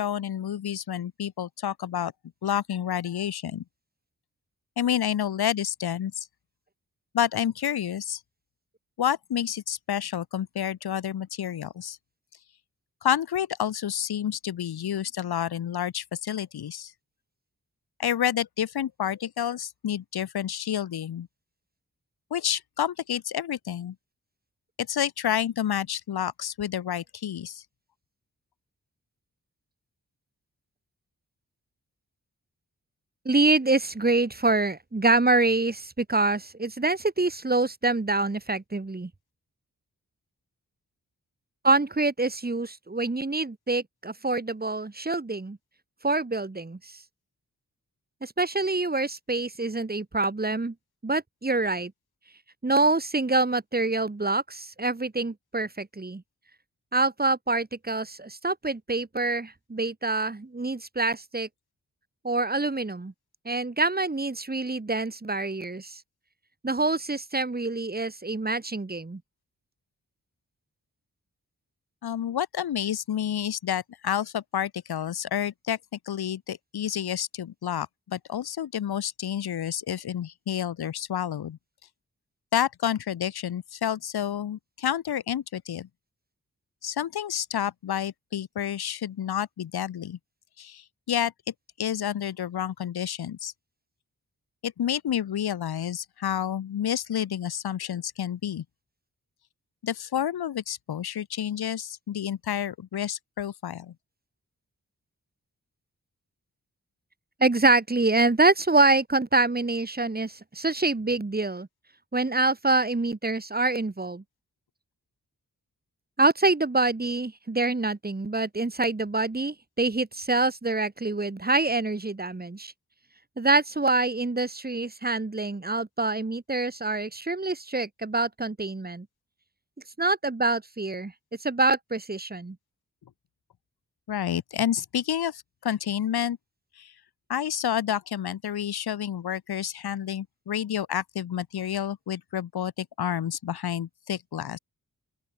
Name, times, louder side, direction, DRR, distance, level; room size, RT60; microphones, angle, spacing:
voice 1, 0.0-2.1 2.4-3.6 4.8-6.3 7.1-8.2 9.0-12.0 13.0-16.9 18.0-21.3 22.3-23.9 24.8-27.6 72.0-81.6 82.5-85.9 86.8-90.2 90.6-91.3 91.8-93.5 94.6-98.6 99.8-103.9 134.1-136.4 136.8-136.9 137.3-144.6, left 10 dB, 90° left, 1.1 m, -29 dB
voice 2, 33.2-39.1 41.6-45.6 46.0-47.0 48.2-50.7 51.0-51.9 52.6-56.2 56.9-61.5 62.2-63.1 63.4-66.0 66.6-69.2 107.4-111.7 112.1-114.2 116.2-122.7 123.4-129.1 130.0-131.1 131.4-132.6, right 3 dB, 25° right, 1.7 m, -26 dB
open air
cardioid pair, 45°, 37 cm